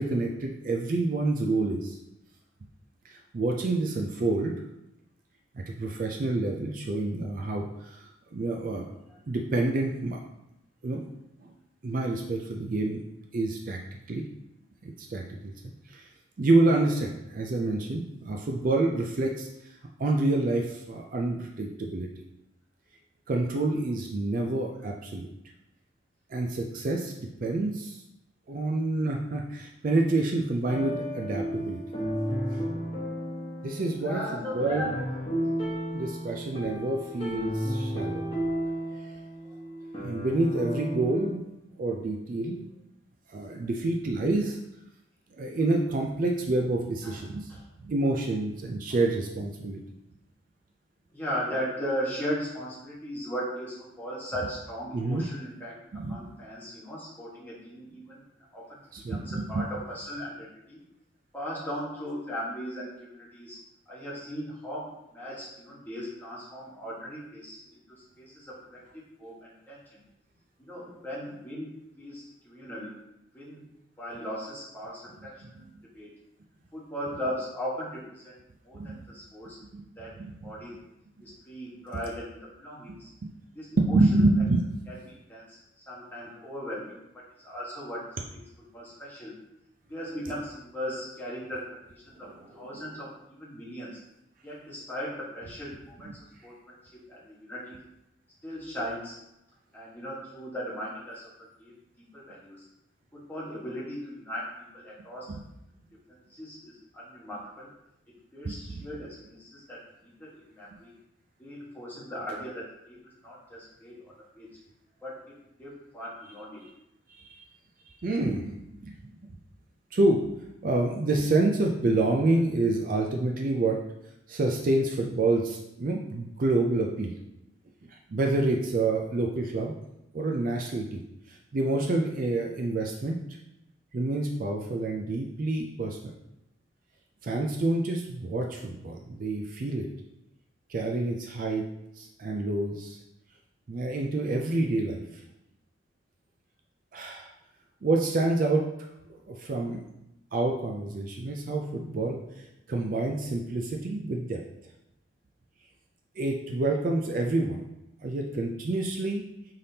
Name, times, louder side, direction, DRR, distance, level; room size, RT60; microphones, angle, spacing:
voice 1, 0.0-2.0 3.0-4.5 5.8-8.9 9.3-10.2 10.8-11.0 11.4-11.5 11.8-13.0 13.3-13.8 14.1-14.2 14.8-15.5 15.9-16.1 16.4-19.5 20.0-22.1 23.3-25.3 26.3-28.0 28.5-31.8 33.6-34.9 35.9-38.2 40.0-41.4 41.8-42.6 43.3-44.6 45.4-49.8 54.9-55.2 55.9-56.2 58.9-59.7 75.4-75.5 78.7-79.0 79.7-79.8 80.2-80.5 83.2-83.3 83.8-84.6 92.4-92.9 96.1-96.2 105.3-105.4 108.4-108.9 117.1-117.4 118.0-118.5 118.8-118.9 119.9-120.2 120.6-123.8 124.3-127.1 127.9-129.8 130.1-131.0 131.3-133.2 133.9-136.1 137.2-139.9 140.7-141.7 142.0-143.0 143.7-145.0 146.9-147.3 147.8-148.6 149.1-149.8 150.3-154.4 156.2-157.6 158.0-159.2, right 2 dB, 45° right, 1 dB, 0.4 m, -28 dB
sound 1, 30.6-41.3, equal, 30° left, 1.0 m, -33 dB
voice 2, 34.0-35.1 39.4-39.5 43.6-43.7 47.0-47.2 47.5-47.6 48.9-49.0 51.1-58.2 58.5-58.8 59.1-60.8 61.3-63.6 63.9-68.8 69.2-70.0 70.6-71.7 72.0-72.9 73.3-73.7 74.0-76.1 76.7-78.4 78.6-79.6 80.0-80.8 81.2-83.1 83.5-84.2 84.9-88.0 88.3-88.4 88.7-89.3 89.9-94.0 94.4-96.1 96.4-96.7 97.1-97.8 98.4-99.2 99.7-101.3 101.6-101.7 102.1-102.6 103.1-105.4 106.3-107.7 108.3-110.9 111.4-114.5 115.0-115.3 115.6-116.6, equal, 10° left, -7 dB, 1.3 m, -38 dB
5.6 x 3.4 x 2.7 m, 0.87 s
head